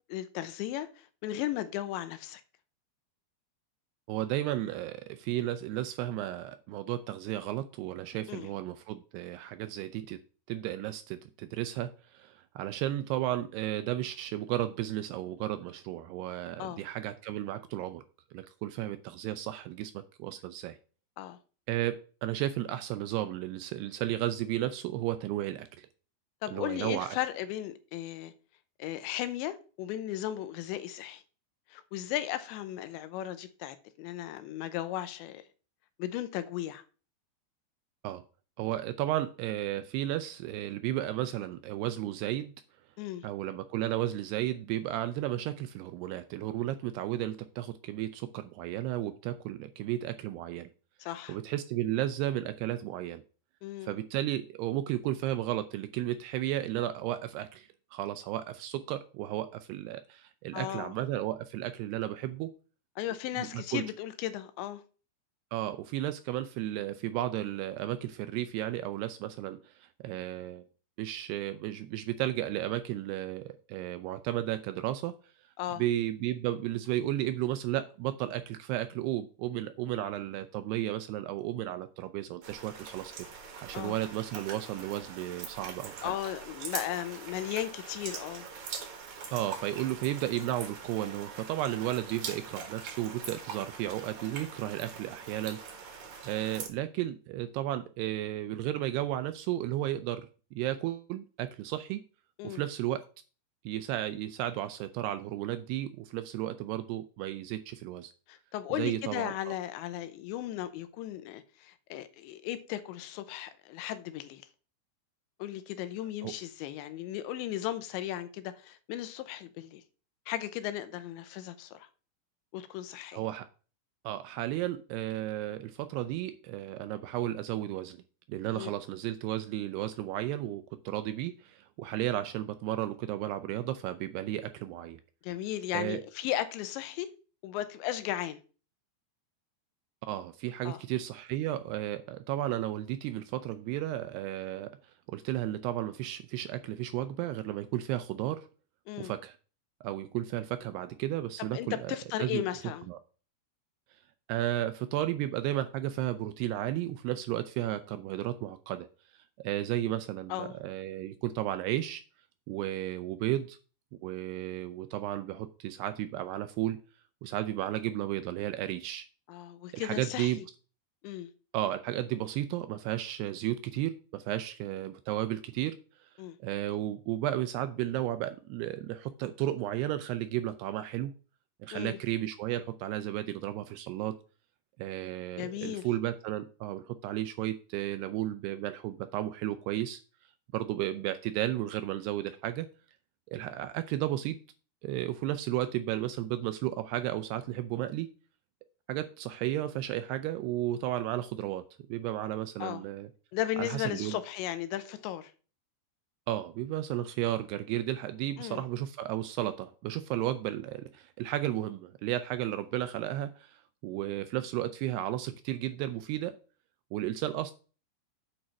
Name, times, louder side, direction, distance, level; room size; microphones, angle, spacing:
voice 1, 0.1-2.4 8.3-8.5 16.6-16.8 21.2-21.4 26.4-28.3 28.8-31.2 31.7-35.4 36.0-36.8 43.0-43.3 51.0-51.4 53.6-54.0 60.5-60.9 63.0-64.8 75.6-75.8 83.7-83.9 86.0-88.5 102.4-102.6 108.3-114.4 115.4-119.8 120.3-121.9 122.5-123.2 128.5-128.7 135.2-137.1 137.4-138.4 140.6-140.8 148.9-149.1 151.4-152.9 160.3-160.6 169.3-170.3 171.0-171.3 176.2-176.4 181.7-182.0 185.4-185.9 202.6-202.8 203.3-205.3 208.4-208.6, left 13 dB, 90° left, 3.1 m, -36 dB
voice 2, 4.1-10.2 10.5-18.0 18.3-20.8 21.7-25.9 26.5-27.2 38.0-38.2 38.6-42.5 43.2-50.7 51.3-53.2 53.8-62.5 63.4-63.8 65.5-70.6 71.0-75.1 75.8-83.3 83.6-86.1 89.3-95.6 96.2-102.0 102.4-103.1 103.7-108.1 108.7-109.6 116.2-116.3 123.1-123.5 124.0-128.0 128.3-135.0 135.7-136.0 140.0-144.7 145.1-148.5 149.0-149.4 149.8-152.4 152.9-153.0 154.3-158.9 159.4-162.0 162.5-163.6 164.0-166.8 167.2-169.1 169.7-170.4 171.5-175.8 176.0-176.1 176.4-181.1 181.6-184.2 184.8-190.0 190.5-192.7 193.3-194.4 194.8-198.1 198.9-201.6 201.9-203.1 203.6-204.2 206.3-216.4 216.9-217.5, right 14 dB, 80° right, 2.4 m, -33 dB
sound 1, 82.4-96.7, right 6 dB, 60° right, 2.0 m, -43 dB
8.7 x 5.1 x 5.9 m
omnidirectional pair, 5.1 m